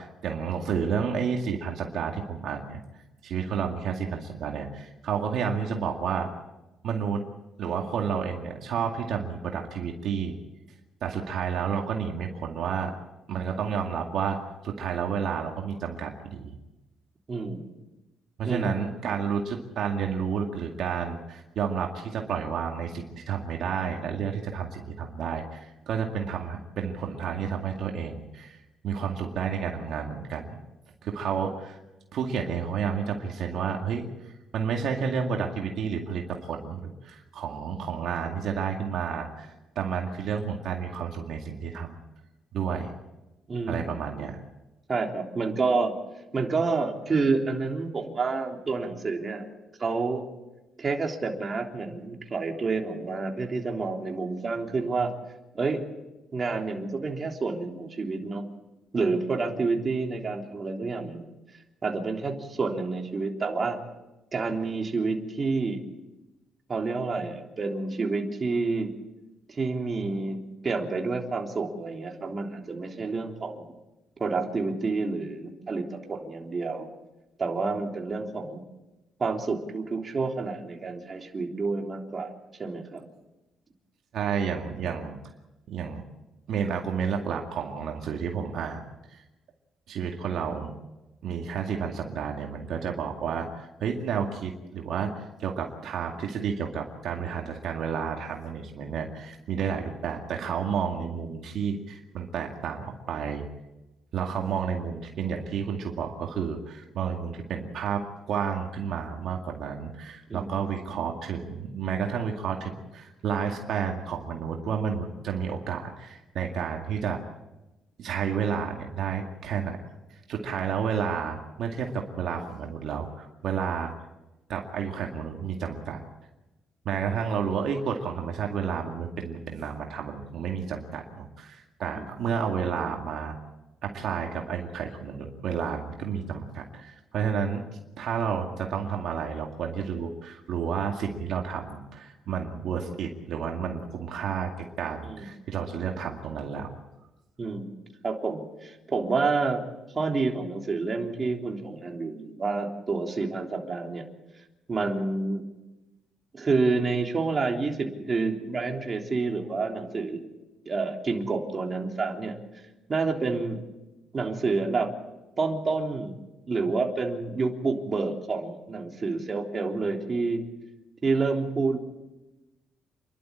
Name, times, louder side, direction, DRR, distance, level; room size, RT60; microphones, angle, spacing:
voice 1, 0.0-2.8 3.2-6.3 6.8-7.2 7.6-10.4 11.0-12.9 13.3-16.5 18.4-30.6 31.0-31.8 32.1-42.0 42.5-42.9 43.7-44.4 84.1-85.2 85.7-86.0 86.5-88.8 89.1-89.2 89.9-90.7 91.2-103.5 104.1-117.2 118.0-119.8 120.1-123.9 124.5-126.0 126.9-133.4 133.8-137.6 138.0-146.7, right 7 dB, 75° right, 2 dB, 2.1 m, -31 dB
voice 2, 17.3-17.7 18.4-18.7 43.5-43.9 44.9-45.9 46.3-49.5 49.8-50.2 50.8-55.1 55.5-55.8 56.3-58.4 58.9-61.3 61.8-63.8 64.3-65.8 66.7-68.9 69.5-73.7 74.2-76.9 77.4-78.6 79.2-83.0 110.3-110.5 132.0-132.1 145.0-145.3 147.4-147.7 148.0-149.6 150.0-154.1 154.7-155.4 156.3-160.2 160.7-162.4 162.9-163.6 164.1-164.9 165.4-166.2 166.5-170.4 171.0-171.8, right 4 dB, 35° right, 2 dB, 3.4 m, -29 dB
28.5 x 12.0 x 8.8 m, 1.0 s
cardioid pair, 90°, 0 cm